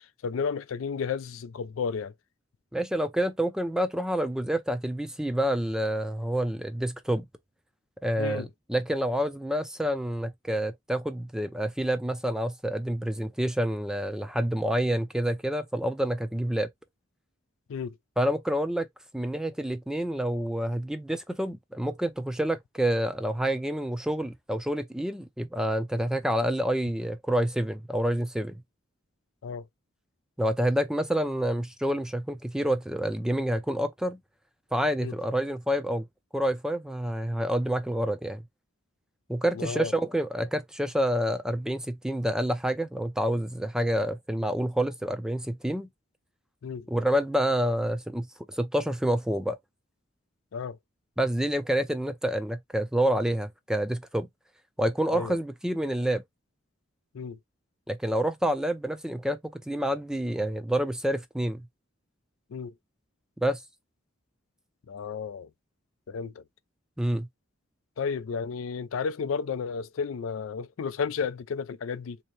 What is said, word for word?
فبنبقى محتاجين جهاز جبار يعني. ماشي، لو كده انت ممكن بقى تروح على الجزئيه بتاعت البي سي بقى، اللي هو الديسكتوب. آه امم لكن لو عاوز مثلا انك تاخد يبقى في لاب، مثلا عاوز تقدم برزنتيشن لحد معين كده كده، فالافضل انك هتجيب لاب. امم فانا ممكن اقول لك من ناحيه الاتنين، لو هتجيب ديسكتوب ممكن تخش لك، آه، لو حاجه جيمنج وشغل او شغل تقيل، يبقى انت تحتاج على الاقل اي كور اي سبعة او رايزن سبعة. اه. لو هتحتاج مثلا مش شغل مش هيكون كتير وتبقى الجيمنج هيكون اكتر، فعادي امم تبقى رايزن خمسة او كور اي خمسة، هي- هيقضي معاك الغرض يعني. وكارت الشاشه اه. ممكن يبقى كارت شاشه أربعين ستين، ده اقل حاجه لو انت عاوز حاجه في المعقول خالص تبقى أربعين ستين. امم والرامات بقى ستاشر فيما فوق بقى. اه. بس دي الامكانيات اللي انت انك تدور عليها كديسكتوب، وهيكون ارخص ايوه. بكتير من اللاب. امم لكن لو رحت على اللاب بنفس الامكانيات ممكن تلاقيه معدي يعني ضارب السعر في اتنين امم بس. اه، فهمتك. امم طيب يعني انت عارفني برضه، انا ستيل ما ما بفهمش قد كده في الحاجات دي.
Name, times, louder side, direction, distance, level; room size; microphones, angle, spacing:
voice 1, 0.0-2.1 8.2-8.5 17.7-18.0 29.4-29.6 35.0-35.1 39.6-39.9 46.6-46.9 50.5-50.8 55.1-55.4 57.1-57.4 62.5-62.7 64.9-65.5 66.1-66.4 68.0-72.2, left 6 dB, 85° left, 0.4 m, -32 dB
voice 2, 2.7-7.3 8.0-16.7 18.2-18.9 19.1-28.5 30.4-34.2 34.7-36.0 36.3-38.4 39.3-45.9 46.9-49.6 51.2-54.3 54.8-56.2 57.9-61.7 63.4-63.6 67.0-67.3, right 1 dB, 5° right, 0.5 m, -28 dB
3.6 x 2.8 x 3.0 m
head